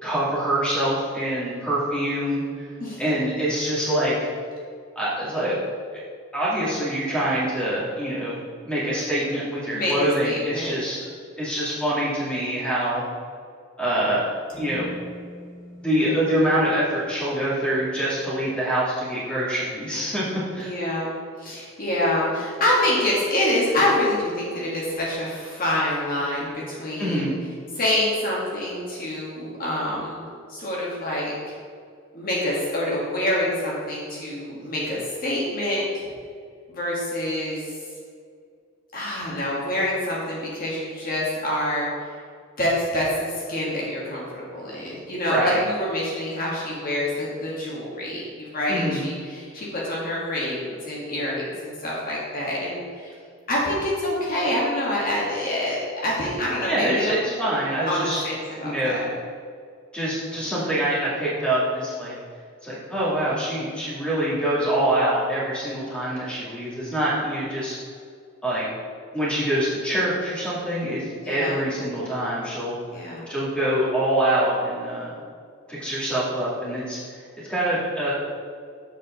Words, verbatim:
cover herself in perfume, and it's just like, uh, it's like, obviously you're trying to, you know, make a statement with your Make a clothing. It's statement. just it's just funny to me how, uh, you know, the uh, the amount of effort she'll go through just to leave the house to get groceries. Yeah. Yeah. I think it's it is I really do think that it is such a fine line between Mhm. saying something to, um, sort of, like, make us sort of wearing something to make a statement versus, I don't know, wearing something because you just are that's that's the skin that you're comfortable in. You know, like Right. you were mentioning how she wears the the jewelry, right? Mhm. She she puts on her rings and earrings and stuff like that, and I think it's okay. I don't know. I I eh, I think I don't know, Yeah, maybe it's I'm it's fine. I was on the just, fence you about that. know, just just something I I picked up is like, it's like, "Oh, wow, she she really goes all out every single time that she leaves." It's not, you know, just, like, when she goes to church or something, it's Yeah. every single time she'll Yeah. she'll go all out and, uh, fix herself up, and it's it's kinda, uh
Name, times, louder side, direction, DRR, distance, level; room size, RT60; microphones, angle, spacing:
voice 1, 0.0-2.7 3.0-4.2 5.0-5.6 6.3-11.0 11.4-13.1 13.8-14.3 14.5-14.9 15.8-20.7 27.0-27.4 45.3-45.6 48.7-49.0 56.7-58.2 58.6-59.0 59.9-62.1 62.6-67.7 68.4-68.6 69.1-72.7 73.3-75.2 75.7-77.0 77.5-78.1, right 1 dB, 5° left, -8 dB, 2.3 m, -25 dB
voice 2, 9.7-10.7 20.6-21.1 21.4-27.3 27.7-30.2 30.5-31.5 32.1-36.0 36.7-37.8 38.9-42.1 42.6-53.1 53.5-57.2 57.8-59.1 71.2-71.6 72.9-73.3, left 1 dB, 45° left, -5 dB, 1.8 m, -26 dB
lofi guitar, 14.5-18.4, left 1 dB, 20° right, 1.4 m, -43 dB
7.5 x 5.0 x 6.4 m, 2.2 s
head